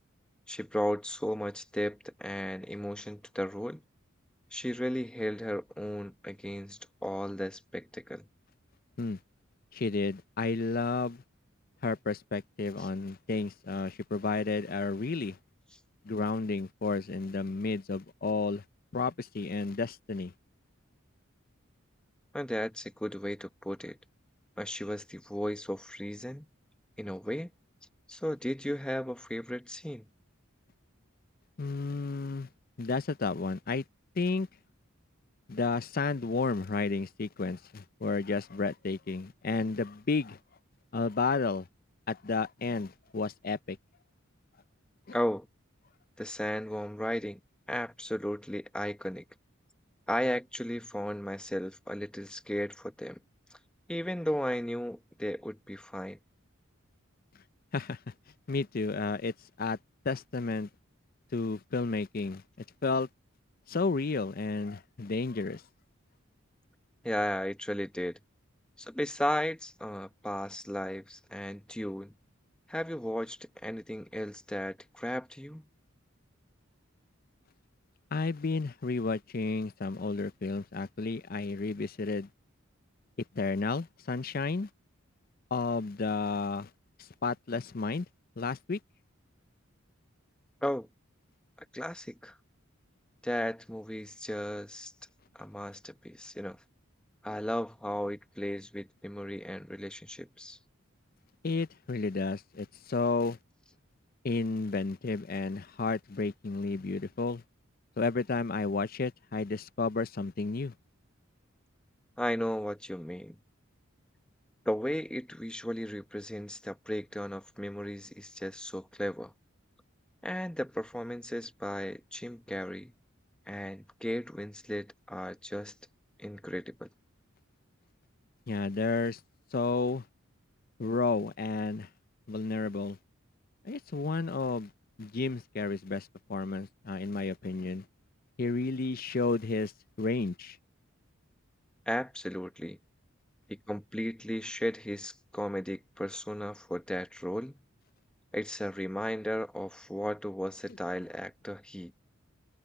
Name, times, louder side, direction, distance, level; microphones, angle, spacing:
voice 1, 0.5-3.8 4.5-8.2 22.3-24.0 24.6-26.5 27.0-27.5 28.1-30.0 45.1-45.5 46.2-47.4 47.7-49.2 50.1-53.2 53.9-56.2 67.0-68.2 68.8-72.1 72.7-75.6 90.6-90.9 91.7-92.4 93.2-94.9 95.3-96.6 97.2-100.6 112.2-113.3 114.6-119.3 120.2-122.9 123.5-125.7 126.2-126.9 141.9-142.8 143.5-147.6 148.3-151.9, equal, 5° left, 1.0 m, -35 dB
voice 2, 9.7-11.2 11.8-15.4 16.0-18.6 18.9-20.3 31.6-32.5 32.8-33.8 34.2-34.5 35.5-40.4 40.9-41.7 42.1-43.8 45.1-45.2 57.7-58.0 58.5-59.8 60.0-60.7 61.3-62.4 62.8-63.1 63.7-65.6 78.1-82.3 83.3-84.7 85.5-86.7 87.0-88.1 88.4-88.8 101.4-103.4 104.2-107.4 108.0-110.7 128.5-129.2 129.5-130.0 130.8-131.9 132.3-133.0 133.6-134.7 135.0-137.8 138.4-139.7 140.0-140.6, left 3 dB, 45° left, 0.5 m, -32 dB
head